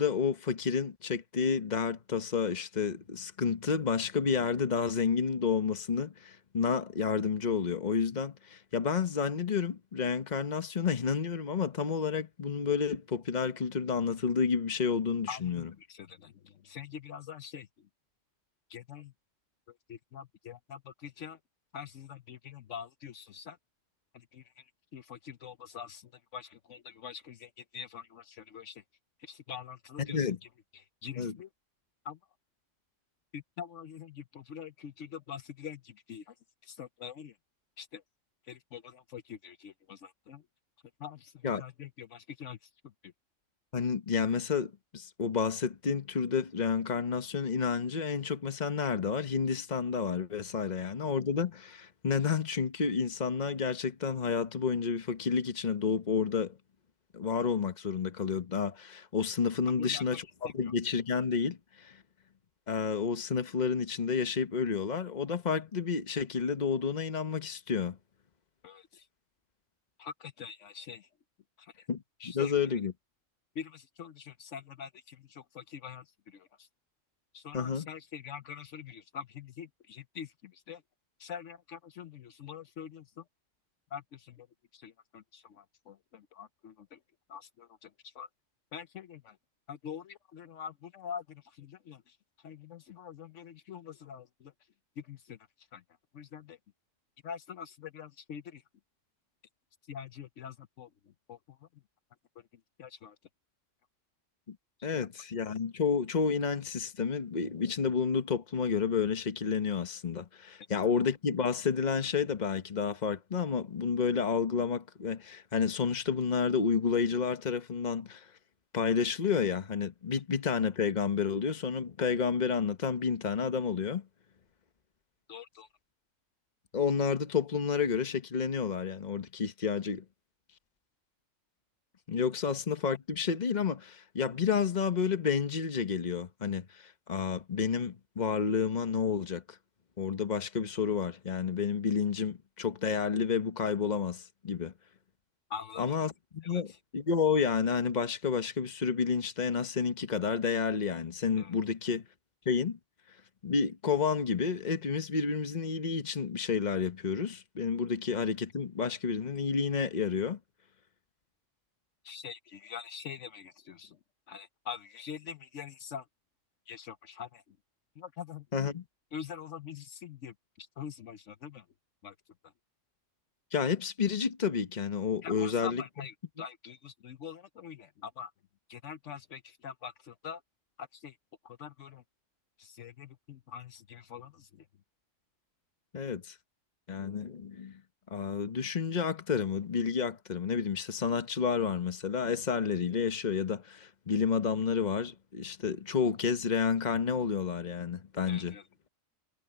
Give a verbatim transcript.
o fakirin çektiği dert, tasa, işte sıkıntı başka bir yerde daha zenginin de olmasını na yardımcı oluyor. O yüzden ya ben zannediyorum reenkarnasyona inanıyorum ama tam olarak bunun böyle popüler kültürde anlatıldığı gibi bir şey olduğunu düşünmüyorum. Anladım istediğini. Seninki biraz daha şey, genel böyle genel, genelden bakınca her şeyden birbirine bağlı diyorsun sen. Hani birbirinin bir fakir de olması aslında bir başka konuda bir başka zenginliğe falan yol açıyor. Hani böyle şey. Hepsi bağlantılı diyorsun Evet, gibi evet. girişli ama tam olarak dediğim gibi popüler kültürde bahsedilen gibi değil. Hani insanlar var ya işte herif babadan fakir diyor Cem Yılmaz'da. Ne yapsın Ya müsaade diyor. Başka çaresi yok diyor. hani yani mesela biz- o bahsettiğin türde reenkarnasyon inancı en çok mesela nerede var? Hindistan'da var vesaire yani. Orada da neden? Çünkü insanlar gerçekten hayatı boyunca bir fakirlik içine doğup orada var olmak zorunda kalıyor. Daha o sınıfının dışına Kabullenmek çok fazla istemiyor. geçirgen değil. Ee, o sınıfların içinde yaşayıp ölüyorlar. O da farklı bir şekilde doğduğuna inanmak istiyor. Evet. Hakikaten ya şey. Hani Biraz düşünsene öyle biri, gibi. biri mesela çok düşün. Senle ben de ikimiz çok fakir bir hayat sürüyoruz. Sonra Aha. sen şey reenkarnasyonu biliyorsun. Tam Hint, Hint, Hintliyiz ikimiz de. Sen reenkarnasyon duyuyorsun. Bana söylüyorsun. Ben diyorsun böyle bir işte reenkarnasyon varmış falan. Ben bir aklım olacak. Aslında ne olacakmış falan. Ben şey dedim ben. Ha doğru ya dedim abi. Bu ne ya dedim. Anladın mı? Hani nasıl olacak? Böyle bir şey olması lazım. Gibi hissediyorum işte. Yani. O yüzden de inançlar aslında biraz şeydir ya. İhtiyacı biraz da bol. Bol bol var ya. Hani böyle bir ihtiyaç vardı. Şey Evet yapmak. yani çoğu çoğu inanç sistemi bi- içinde bulunduğu topluma göre böyle şekilleniyor aslında. Ya Mesela oradaki bahsedilen şey de belki daha farklı ama bunu böyle algılamak ve hani sonuçta bunlar da uygulayıcılar tarafından paylaşılıyor ya. Hani bir, bir tane peygamber oluyor sonra peygamberi anlatan bin tane adam oluyor. doğru doğru. Onlar da toplumlara göre şekilleniyorlar yani oradaki ihtiyacı. Yoksa aslında farklı bir şey değil ama ya biraz daha böyle bencilce geliyor. Hani aa, benim varlığıma ne olacak? Orada başka bir soru var. Yani benim bilincim çok değerli ve bu kaybolamaz gibi. Anladım Ama anladım. aslında Evet. yo yani hani başka başka bir sürü bilinç de en az seninki kadar değerli yani. Senin Evet. buradaki şeyin bir kovan gibi hepimiz birbirimizin iyiliği için bir şeyler yapıyoruz. Benim buradaki hareketim başka birinin iyiliğine yarıyor. Şey yani şey demeye getiriyorsun. Hani abi yüz elli milyar insan yaşamış. Hani ne kadar özel olabilirsin gibi. İşte orası başına değil mi? Baktığında. Ya hepsi biricik tabii ki yani o Ya orası ama özellik. hayır, hayır duygu, duygu olarak da öyle. Ama genel perspektiften baktığında hani şey o kadar böyle zerre bir kum tanesi gibi falanız ki. Evet. Yani aa, düşünce aktarımı, bilgi aktarımı ne bileyim işte sanatçılar var mesela eserleriyle yaşıyor ya da bilim adamları var işte çoğu kez reenkarne oluyorlar yani Evet bence. evet.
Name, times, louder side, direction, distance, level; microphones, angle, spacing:
voice 1, 0.0-15.6 30.0-30.4 31.2-31.3 41.4-41.6 43.7-56.6 57.1-60.2 60.5-62.0 62.7-68.0 71.9-72.0 72.3-72.9 77.5-77.9 104.5-104.6 104.8-118.3 118.7-124.1 126.7-130.0 132.1-139.4 140.0-144.7 145.8-152.0 152.4-152.8 153.4-160.4 168.5-168.8 173.5-175.8 185.9-186.3 186.9-187.8 188.1-198.5, left 6 dB, 35° left, 1.2 m, -30 dB
voice 2, 15.3-17.9 18.7-19.1 19.7-21.4 21.7-23.6 24.1-28.8 29.2-31.5 32.0-32.2 33.3-36.3 36.6-37.4 37.8-38.0 38.4-40.4 41.0-43.1 59.8-60.7 68.6-69.1 70.0-71.1 71.6-71.7 72.2-72.7 73.5-76.7 77.3-80.8 81.2-83.2 83.9-84.5 84.7-87.0 87.3-88.3 88.7-89.4 89.7-92.2 92.4-94.5 95.0-95.8 96.1-96.6 97.2-98.6 99.9-101.8 102.8-103.2 104.9-105.1 125.3-125.7 145.5-146.1 146.4-146.8 151.4-151.6 162.0-164.0 164.3-166.1 166.7-167.6 168.0-168.5 169.1-171.7 172.0-172.2 172.4-172.5 175.2-178.3 178.7-180.4 180.8-181.2 181.4-182.0 182.6-184.7 198.3-198.7, left 8 dB, 70° left, 1.1 m, -45 dB
omnidirectional pair, 1.3 m